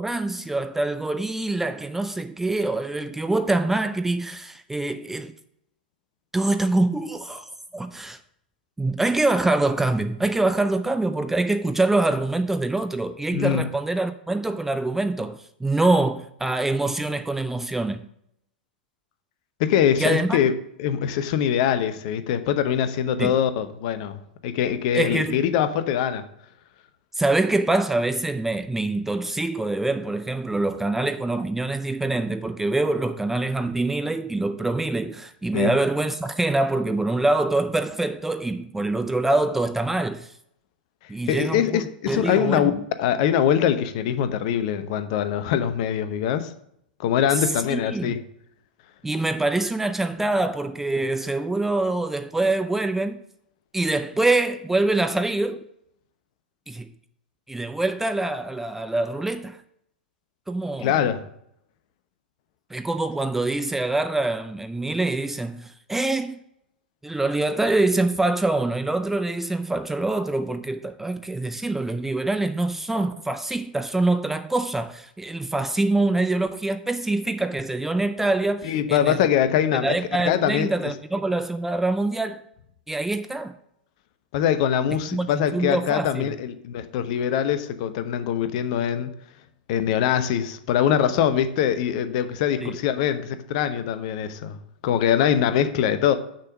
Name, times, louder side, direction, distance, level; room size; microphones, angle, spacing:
voice 1, 0.0-5.3 6.3-7.5 7.7-8.2 8.8-18.0 20.0-20.4 23.2-23.3 24.9-25.4 27.2-40.3 41.1-42.7 47.3-48.2 49.0-53.2 53.7-55.6 56.7-56.9 57.5-59.6 60.5-61.0 62.7-66.4 67.0-79.2 79.8-82.4 82.9-83.5 85.1-85.3 85.5-86.3 92.6-92.8, right 2 dB, 5° right, 0.4 m, -25 dB
voice 2, 13.3-13.6 19.6-20.5 20.8-26.3 35.5-35.8 41.3-42.7 43.0-46.5 47.0-48.2 60.8-61.3 78.6-80.0 80.2-80.7 84.3-89.1 89.7-94.6 94.8-96.1, left 9 dB, 45° left, 0.9 m, -23 dB
6.6 x 5.7 x 7.3 m
figure-of-eight pair, 100°, 5 cm